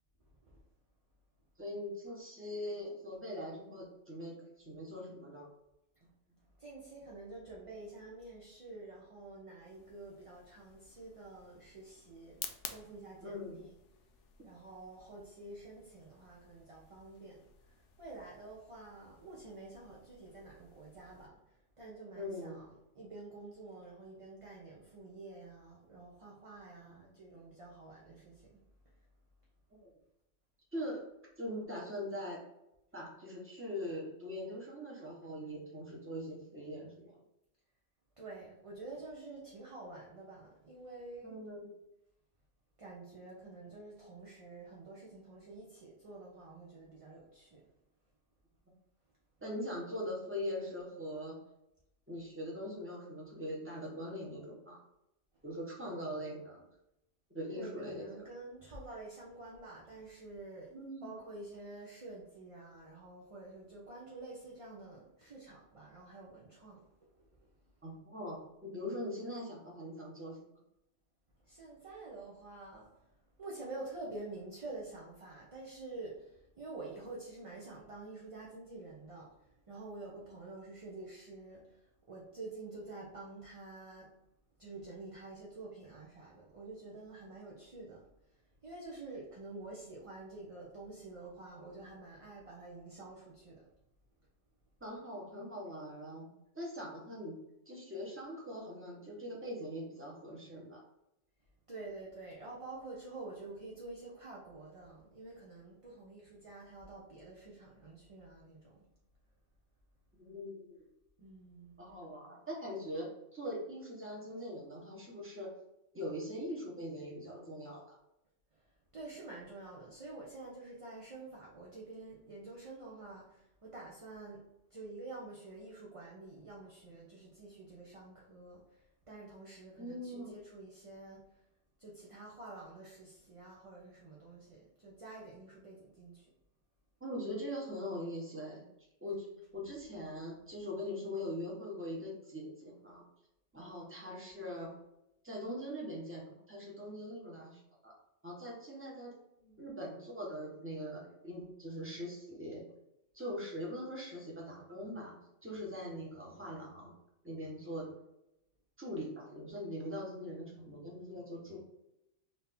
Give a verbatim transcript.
所以你近期和未来之后准备准备做什么呢？近期可能就准备一下面试，然后拿一个比较长期的实习，丰富一下简嗯历。然后后期申请的话可能比较方便。未来的话，目前没想好具体在哪个国家吧，但就蛮嗯想一边工作，然后一边干一点副业呀，然后画画呀这种比较好玩的事情。是，就你打算在把就是去读研究生的时候也同时做一些副业是吗？对，我觉得就是挺好玩的吧，因为嗯感觉可能就是同时很多事情同时一起做的话，我会觉得比较有趣。那你想做的副业是和你学的东西没有什么特别大的关联那种吗？比如说创造类的或者艺对，术类的这样。可能跟创造类相关吧，但是包嗯括一些设计啊，然后或者是就关注类似这样的市场吧，然后还有文创。哦，你比如说你现在想的话，你想做什么？现在的话，目前没有特别明确的想法，但是因为我以后其实蛮想当艺术家经纪人的，然后我有个朋友是设计师，我最近就在帮他，就是整理他一些作品啊啥的，我就觉得还蛮有趣的。因为就是可能我喜欢这个东西的话，我就还蛮爱把它营销出去的。很好，很好玩儿啊。在想的话，你就学商科，好像就这个背景也比较合适吧。对对对，然后包括之后我觉得我可以做一些跨国的，因为可能不同艺术家他要到别的市场上去啊那种。嗯，好嗯，好玩儿。但感觉做艺术家经纪人的话，是不是有一些艺术背景也比较重要的？对，是蛮重要的。所以我现在就是在升法国这边研究生的话，我打算就一个要么学艺术管理，要么学就是继续这个商科，但是同时可能去嗯，接触一些就其他画廊的实习啊，或者是什么东西，就加一点艺术背景进去。哎，我觉得这个很有意思哎。我我之前就是我跟你说，我有约会过一个姐姐嘛，然后她是在东京这边见的，她是东京艺术大学的，然后在现在在日本做的那个应就是实习，就是也不能说实习吧，打工吧，就是在那个画廊那边做助理吧，也不算也不到经纪人的程度，但是是在做助理。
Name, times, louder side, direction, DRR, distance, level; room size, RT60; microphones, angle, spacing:
voice 1, 1.6-5.5 13.2-13.6 22.1-22.6 26.8-26.9 29.8-29.9 30.7-31.1 31.4-32.4 32.9-37.2 41.2-41.7 49.4-51.4 52.1-54.8 55.4-56.6 57.3-58.2 60.7-61.1 67.8-70.4 94.8-97.3 97.7-100.8 110.2-110.6 111.8-115.5 115.9-118.0 129.8-130.4 137.0-138.7 139.0-143.0 143.5-144.7 145.2-147.9 148.2-149.1 149.6-152.7 153.1-156.9 157.2-157.9 158.8-161.6, equal, 10° right, -3 dB, 1.0 m, -42 dB
voice 2, 6.6-13.7 14.4-21.4 21.8-28.6 38.2-41.4 42.8-47.6 57.5-60.7 61.0-66.9 67.2-67.3 71.4-72.9 73.4-79.3 79.7-81.8 82.1-84.1 84.6-88.1 88.6-93.7 101.7-108.8 111.2-111.7 118.6-118.7 118.9-124.4 124.7-131.2 131.8-136.3 143.6-143.7 149.4-149.6, right 2 dB, 35° right, -4 dB, 0.6 m, -49 dB
sound 1, 9.6-21.3, left 7 dB, 75° left, 0.9 m, -53 dB
4.2 x 2.8 x 3.5 m, 0.85 s
omnidirectional pair, 1.3 m